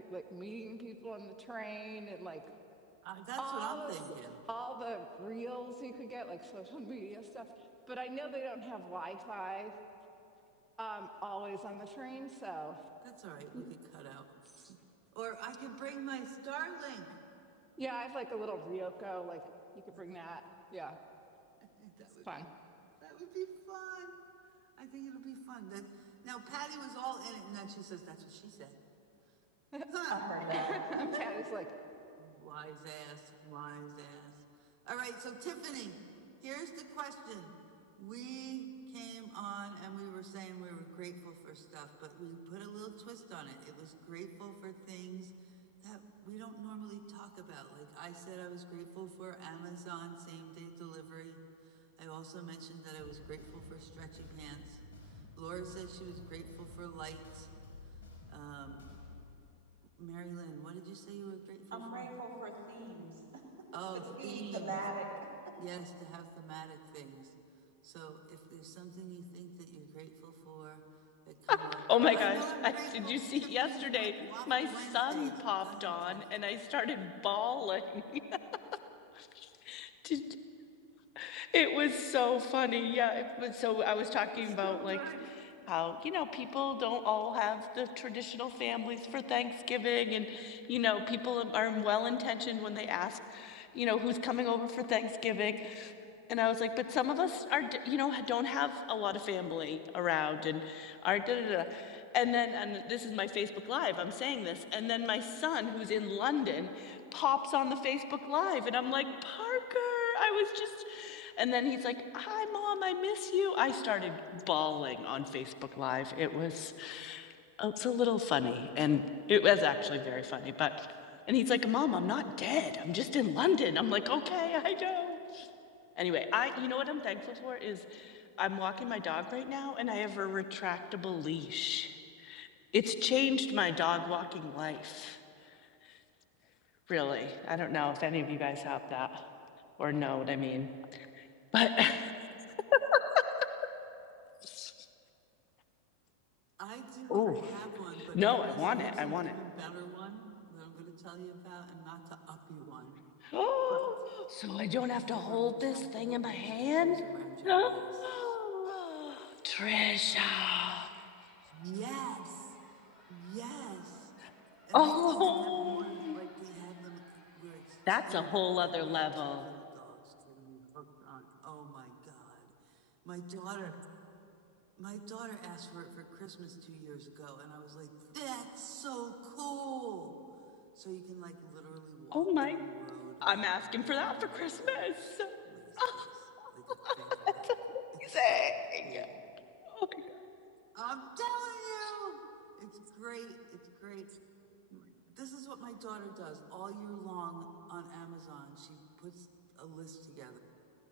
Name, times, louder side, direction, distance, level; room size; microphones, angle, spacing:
voice 1, 0.0-2.4 3.4-3.9 4.5-9.8 10.8-12.8 13.5-13.7 14.6-14.7 17.8-19.4 20.0-20.4 20.7-21.0 22.2-22.5 29.7-29.9 30.5-31.6, right 2 dB, 5° right, 1.3 m, -43 dB
voice 2, 3.0-4.4 13.0-14.3 14.6-14.8 15.1-17.2 19.9-20.2 21.8-22.3 23.0-24.2 24.8-28.8 29.9-30.2 32.2-36.0 36.4-37.5 38.0-57.5 57.9-58.0 58.3-58.9 60.0-62.1 63.7-64.8 65.6-67.3 67.8-70.8 71.3-71.8 72.1-76.3 84.3-85.3 146.6-153.0 153.7-153.8 154.9-157.8 161.5-162.6 163.1-164.1 164.7-167.0 167.3-173.8 174.8-180.1 180.7-185.1 185.4-186.0 186.5-187.5 188.1-188.5 188.8-189.2 190.7-192.2 192.5-194.1 194.7-199.3 199.6-200.4, right 8 dB, 45° right, 1.8 m, -46 dB
voice 3, 30.1-31.2 61.7-63.1 63.9-65.1 65.4-65.5, right 3 dB, 65° right, 4.0 m, -40 dB
sound 1, 53.0-59.2, left 2 dB, 60° left, 5.8 m, -52 dB
voice 4, 71.9-74.1 74.5-74.7 74.9-78.2 79.2-80.2 81.2-85.0 85.7-95.9 96.3-117.3 117.6-119.0 119.3-120.9 121.3-125.5 126.0-131.9 132.2-132.5 132.7-135.2 135.9-136.0 136.9-139.2 139.8-141.3 141.5-142.1 142.9-143.2 144.4-144.7 147.1-147.4 148.1-149.3 153.2-154.0 154.3-157.0 157.4-160.9 164.2-164.3 164.7-166.2 167.9-169.5 182.1-182.6 183.2-185.3 185.8-186.1 186.4-186.5 186.8-186.9 187.4-189.1 189.6-190.2, left 9 dB, 40° left, 1.0 m, -33 dB
sound 2, 159.3-169.3, equal, 15° left, 6.1 m, -60 dB
25.5 x 17.5 x 7.2 m
figure-of-eight pair, 90°, 0 cm